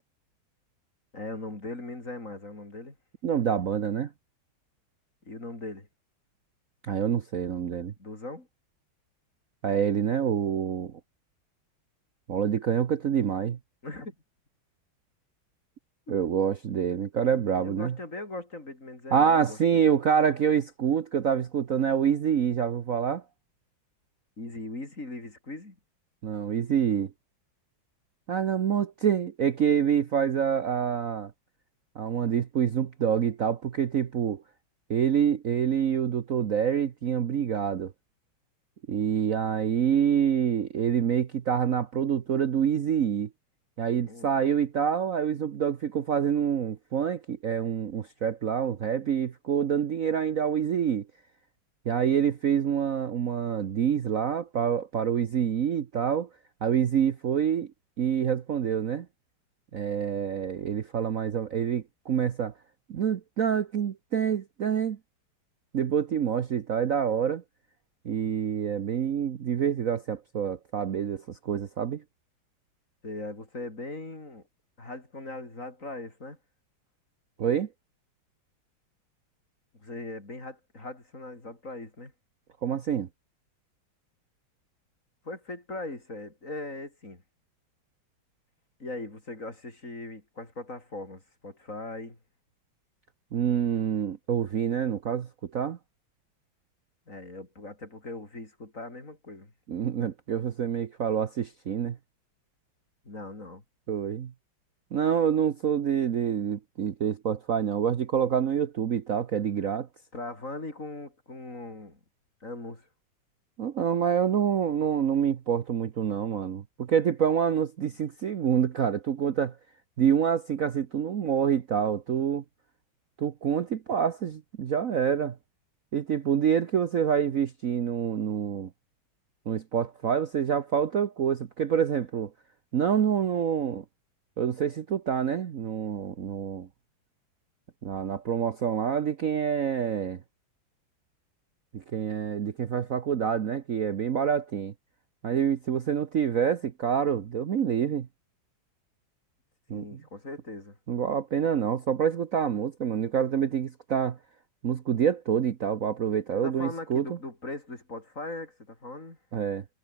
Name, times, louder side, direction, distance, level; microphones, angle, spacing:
voice 1, 1.1-3.0 5.2-5.9 8.0-8.5 13.8-14.2 16.1-16.2 17.3-19.8 24.4-25.8 44.0-44.3 68.2-68.3 73.0-74.4 74.8-76.4 79.7-82.1 85.2-87.2 88.8-92.2 97.1-99.5 103.0-103.6 110.1-112.0 112.4-112.9 149.7-150.8 156.4-159.2, left 2 dB, 40° left, 5.5 m, -39 dB
voice 2, 3.2-4.1 6.9-7.9 9.6-10.9 12.3-13.6 16.1-18.0 19.1-23.2 26.2-27.1 28.3-31.3 31.9-34.4 34.9-37.9 38.9-43.3 43.8-51.1 51.8-56.3 56.6-57.7 58.0-59.1 59.7-62.5 62.9-65.0 65.7-67.4 68.0-72.0 77.4-77.7 82.6-83.1 93.3-95.8 99.7-102.0 103.9-104.3 104.9-109.9 113.6-119.6 120.0-122.4 123.2-125.4 125.9-128.7 129.5-132.3 132.7-133.8 134.4-136.7 137.8-140.2 141.7-144.7 145.2-148.1 149.7-150.0 150.9-154.2 154.6-157.2 159.3-159.6, right 8 dB, 50° right, 1.2 m, -27 dB
omnidirectional pair, 2.2 m